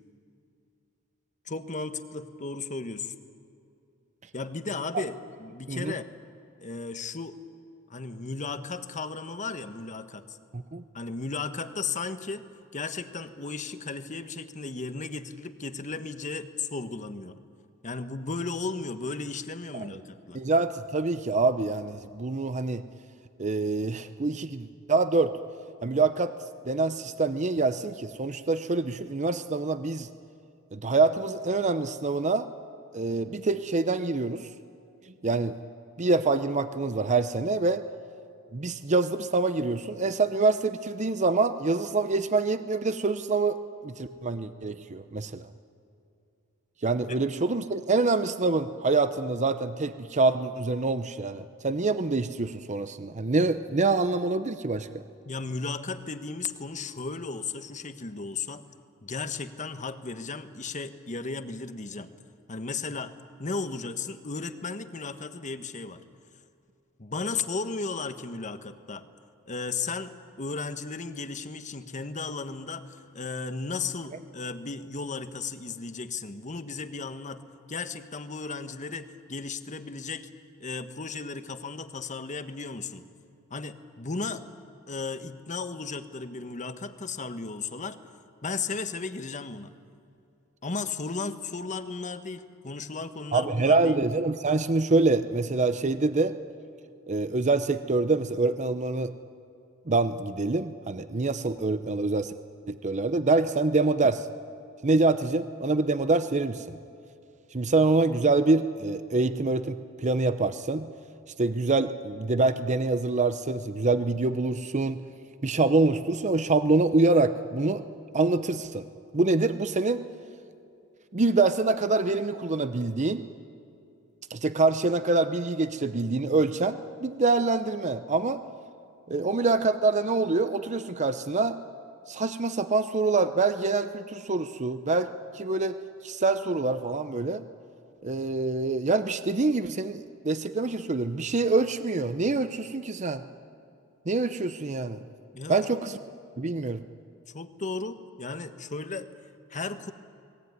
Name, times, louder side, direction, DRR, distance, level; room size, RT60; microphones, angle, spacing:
voice 1, 1.4-3.1 4.3-5.1 5.4-6.1 6.6-7.4 7.9-10.4 10.9-12.4 12.7-17.4 17.8-20.4 47.1-47.2 55.2-58.6 59.0-62.1 62.5-63.1 63.4-66.0 67.0-69.0 69.5-77.4 77.7-80.3 80.6-83.0 83.5-84.4 84.9-88.0 88.4-89.7 90.6-94.0 145.3-145.6 147.3-149.1 149.5-149.9, left 4 dB, 35° left, 10 dB, 1.2 m, -35 dB
voice 2, 10.5-10.8 19.7-20.0 20.3-22.8 23.4-25.4 25.8-26.3 26.7-30.1 30.7-32.5 32.9-34.5 35.2-35.6 36.0-37.8 38.5-45.5 46.8-54.9 93.3-96.4 97.1-99.1 99.9-102.3 102.7-104.3 104.8-106.8 107.5-110.9 111.4-115.0 115.4-117.8 118.1-118.8 119.1-120.0 121.1-123.2 124.3-128.4 129.1-131.6 132.1-135.1 135.3-135.8 136.0-137.4 138.0-143.2 144.1-145.0 145.5-146.0 146.4-146.8, right 3 dB, 35° right, 11 dB, 0.7 m, -25 dB
29.5 x 20.5 x 9.5 m, 2.5 s
head